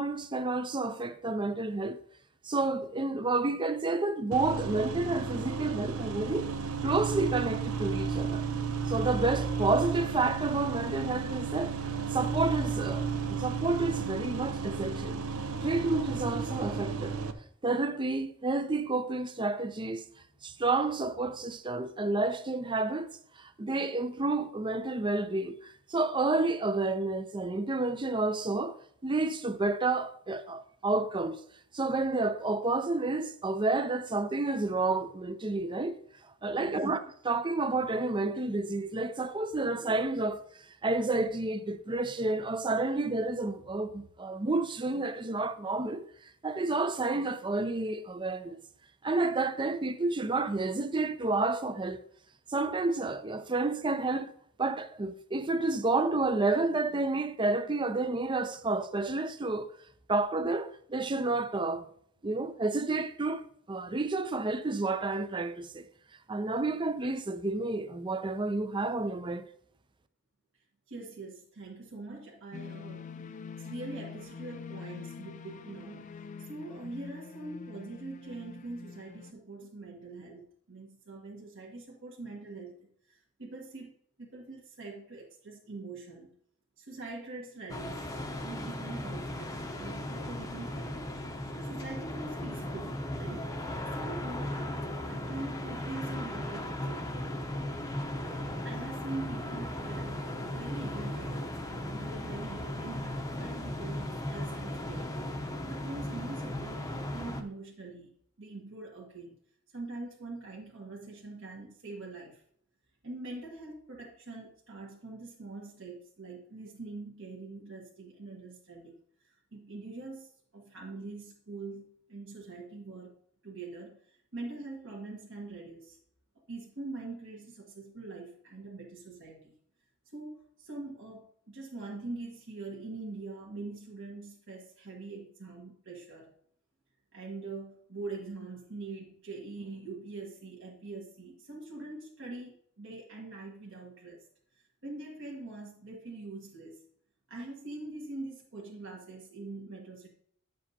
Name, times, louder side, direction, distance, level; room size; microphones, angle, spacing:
voice 1, 0.0-2.0 2.4-6.5 6.8-8.5 8.9-11.7 12.1-15.2 15.6-17.2 17.6-20.0 20.4-23.1 23.4-31.4 31.7-36.0 36.4-40.4 40.8-46.1 46.4-48.6 49.0-52.0 52.5-54.3 54.6-59.7 60.1-61.9 62.2-65.9 66.3-69.5, right 3 dB, 20° right, 0.5 m, -30 dB
sound 1, 4.3-17.3, right 5 dB, 85° right, 0.7 m, -33 dB
voice 2, 70.9-76.1 76.4-82.8 83.1-83.9 84.2-86.3 86.8-88.0 88.4-91.1 91.6-93.5 93.9-97.4 98.6-100.2 100.5-108.1 108.4-109.4 109.7-112.4 113.0-123.1 123.4-126.0 126.5-129.5 130.1-136.3 137.1-144.3 144.8-146.8 147.3-150.1, right 3 dB, 60° right, 1.6 m, -43 dB
sound 2, 72.5-79.3, left 6 dB, 35° left, 0.3 m, -45 dB
sound 3, 87.7-107.4, left 1 dB, 15° left, 0.8 m, -37 dB
11.0 x 7.5 x 2.8 m
head